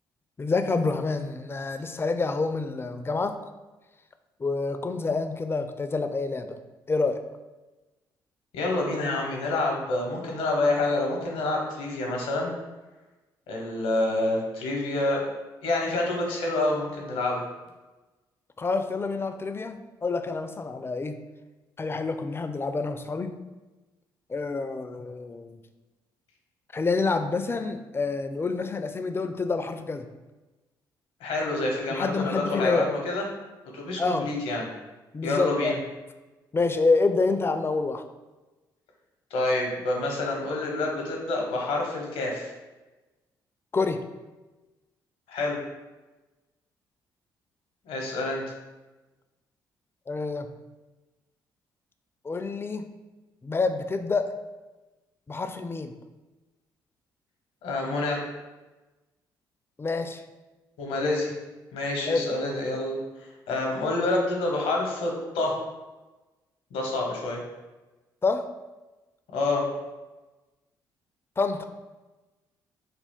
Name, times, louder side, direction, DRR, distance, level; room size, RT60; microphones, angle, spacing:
voice 1, 0.4-3.4 4.4-6.6 6.9-7.2 18.6-21.2 21.8-23.3 24.3-25.6 26.7-30.1 31.9-32.9 34.0-34.3 35.1-35.7 36.5-38.0 43.7-44.0 50.1-50.5 52.2-52.8 53.4-54.3 55.3-55.9 59.8-60.2 62.1-62.3 68.2-68.5 71.4-71.6, left 3 dB, 25° left, 8 dB, 0.4 m, -27 dB
voice 2, 8.5-12.5 13.5-15.2 15.6-17.4 31.2-33.2 33.7-34.7 35.2-35.8 39.3-42.5 45.3-45.6 47.8-48.4 57.6-58.2 60.8-61.3 61.7-63.0 63.5-65.6 66.7-67.4 69.3-69.6, left 2 dB, 75° left, 0 dB, 0.8 m, -27 dB
3.4 x 2.4 x 3.5 m, 1.1 s
hypercardioid pair, 45°, 10 cm